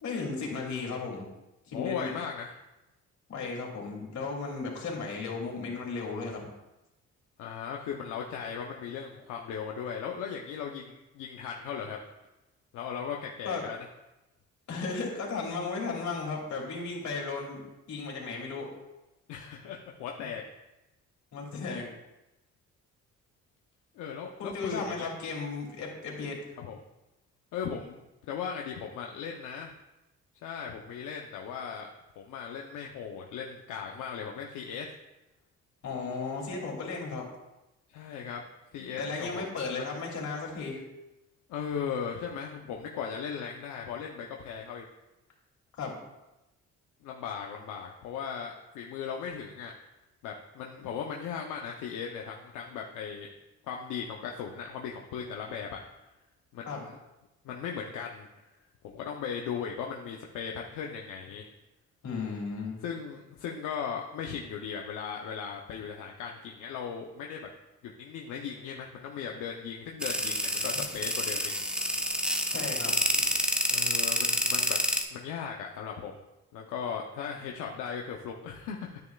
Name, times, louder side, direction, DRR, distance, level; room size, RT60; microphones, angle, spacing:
voice 1, 0.0-1.2 1.7-2.1 3.3-6.5 13.4-13.6 14.7-18.7 21.3-21.9 24.4-26.4 35.8-37.3 39.0-40.8 45.8-46.0 56.7-56.8 62.0-62.8 70.7-71.0 72.5-72.9, left 4 dB, 65° left, -1 dB, 2.7 m, -35 dB
voice 2, 1.7-2.5 7.4-12.0 12.7-13.8 19.3-20.4 23.9-25.1 26.6-26.8 27.5-29.7 30.4-31.9 32.2-34.9 37.9-38.4 38.7-39.5 41.5-44.8 47.0-49.7 50.2-53.3 53.7-55.8 56.5-57.0 57.4-58.3 58.8-61.5 62.8-67.5 67.8-71.5 73.7-74.8 75.1-76.1 76.5-79.0, left 7 dB, 90° left, 0 dB, 0.8 m, -37 dB
sound 1, 70.0-75.0, equal, 5° right, 0.9 m, -28 dB
9.6 x 8.6 x 2.4 m, 0.99 s
cardioid pair, 90°, 30 cm